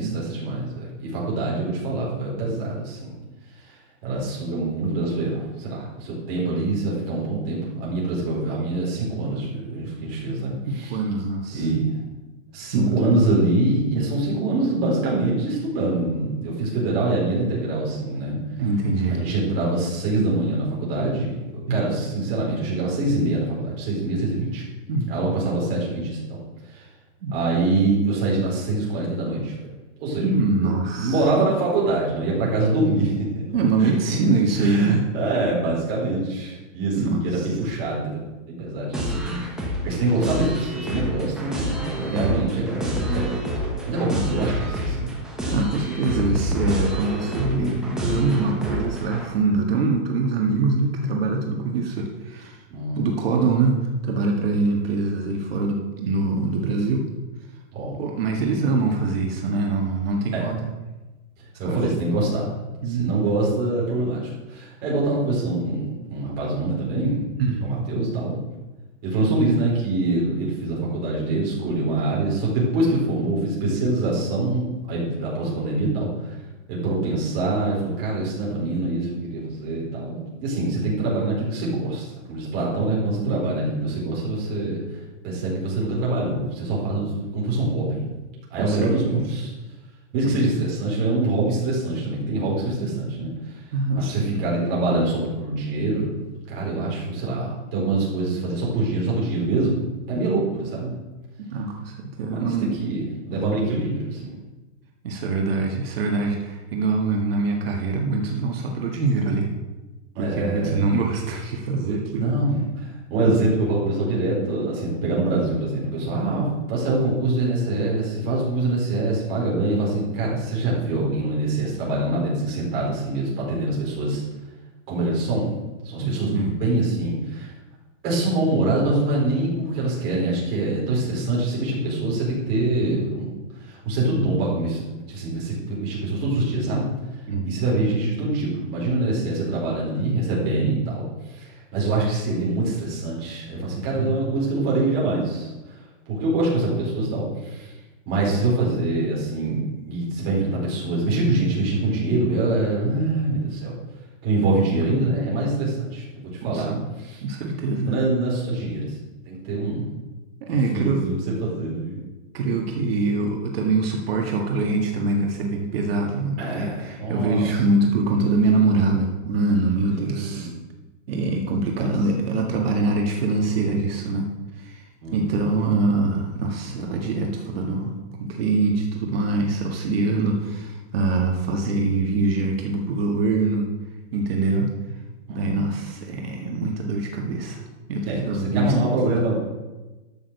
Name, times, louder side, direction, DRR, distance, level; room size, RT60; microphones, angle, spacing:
voice 1, 0.0-3.1 3.6-3.7 4.0-10.9 11.5-11.8 12.5-18.4 19.1-21.4 21.7-24.6 25.1-26.4 26.7-26.9 27.3-29.5 30.0-30.3 30.6-33.4 33.8-33.9 34.6-38.2 38.6-39.3 39.8-43.4 43.9-45.1 52.7-53.1 57.7-58.0 60.3-60.5 61.6-62.5 62.9-67.2 67.6-68.4 69.0-76.1 76.7-84.8 85.2-88.1 88.5-89.5 90.1-93.3 94.0-96.1 96.5-100.9 102.3-104.4 110.1-110.9 112.2-124.2 124.9-125.5 125.8-127.5 128.0-133.3 133.7-136.9 137.4-141.0 141.3-145.5 146.1-147.7 148.1-153.7 154.2-157.2 157.9-159.0 159.3-159.9 160.7-162.0 166.4-167.5 169.9-170.6 171.7-171.9 175.0-175.5 185.3-185.7 188.1-189.4, right 2 dB, 25° right, -4 dB, 4.3 m, -24 dB
voice 2, 10.7-11.7 12.7-13.1 18.6-19.2 21.7-21.9 24.9-25.1 27.2-27.3 30.2-31.3 33.5-35.0 37.0-37.5 42.1-42.4 44.1-44.3 45.5-52.6 53.0-57.1 58.0-60.5 61.6-61.8 62.8-63.2 67.4-67.7 82.7-83.4 88.6-89.2 90.2-90.3 93.7-94.4 101.4-102.7 103.3-103.6 105.0-109.5 110.2-112.3 113.3-113.4 126.0-126.5 137.3-137.5 144.0-144.1 154.9-155.0 156.4-156.7 157.2-158.0 160.4-161.1 162.3-170.5 171.1-174.3 174.6-174.9 175.1-183.7 184.1-184.7 185.3-187.6 187.9-188.7 189.1-189.2, right 3 dB, 45° right, 1 dB, 1.8 m, -24 dB
sound 1, 38.9-49.3, equal, ahead, 1.1 m, -28 dB
12.5 x 6.8 x 6.8 m, 1.1 s
hypercardioid pair, 170°, 39 cm